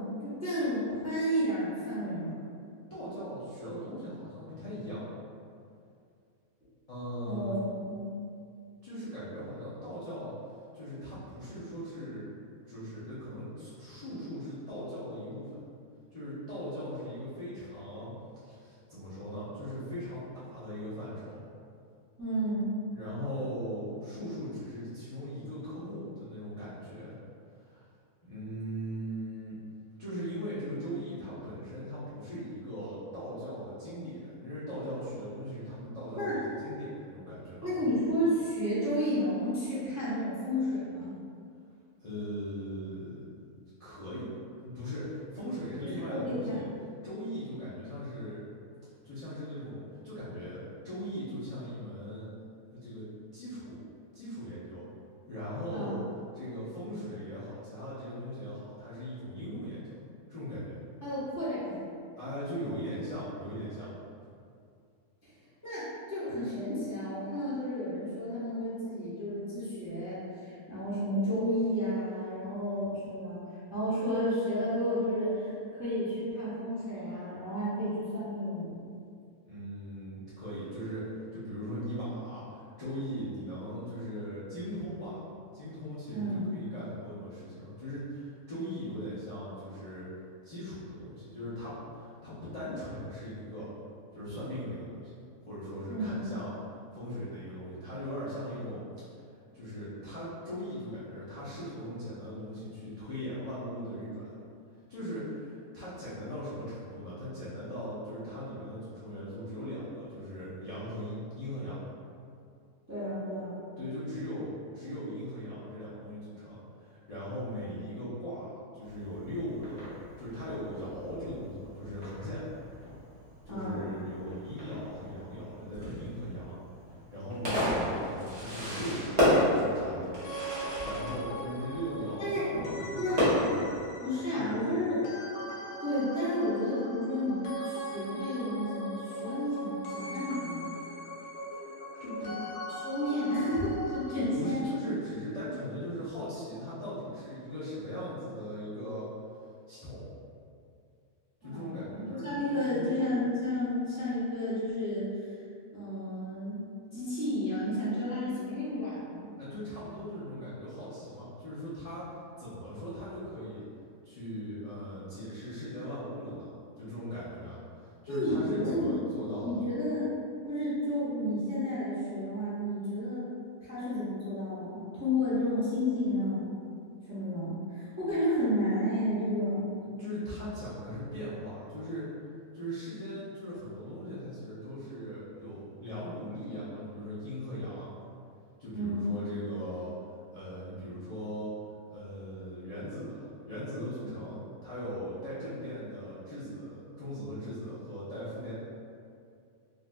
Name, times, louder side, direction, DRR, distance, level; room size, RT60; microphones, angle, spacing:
voice 1, 0.0-2.4 7.2-8.1 22.2-22.7 36.2-36.4 37.6-41.2 46.0-46.6 55.7-56.0 61.0-61.8 65.2-65.3 65.6-70.2 70.5-73.4 73.7-78.8 86.1-86.5 95.9-96.3 112.9-113.6 123.5-123.8 132.2-132.5 133.0-133.3 134.0-135.0 135.8-140.7 142.8-144.6 151.4-155.1 155.7-156.6 156.9-159.3 168.1-169.0 169.4-170.1 170.4-173.2 173.6-176.5 177.1-179.8 188.7-189.2, equal, 20° right, -12 dB, 0.5 m, -31 dB
voice 2, 2.9-5.1 6.9-7.6 8.8-10.3 10.7-12.3 12.6-15.6 16.1-18.1 18.4-20.2 20.5-21.4 22.9-27.1 27.6-27.8 28.2-29.6 30.0-37.7 42.0-43.4 43.8-46.6 47.0-48.5 49.0-52.3 52.7-53.1 53.3-53.8 54.1-54.9 55.3-56.0 56.3-60.8 62.2-63.9 79.5-85.2 85.5-90.1 90.4-93.7 94.1-95.1 95.4-98.8 99.5-104.3 104.9-111.8 113.8-122.4 123.4-126.6 127.1-130.1 130.8-133.0 133.3-133.7 134.3-134.8 142.0-142.4 144.1-149.1 149.7-150.2 151.4-153.0 159.4-163.6 164.0-169.7 179.8-182.0 182.5-187.9 188.6-189.9 190.3-191.5 191.9-198.5, equal, 55° left, -12 dB, 0.4 m, -39 dB
Fireworks, 118.8-133.8, equal, 45° right, 1.0 m, -33 dB
sound 1, 130.2-144.1, equal, 70° left, 1.1 m, -40 dB
3.7 x 2.6 x 2.2 m, 2.4 s
omnidirectional pair, 1.7 m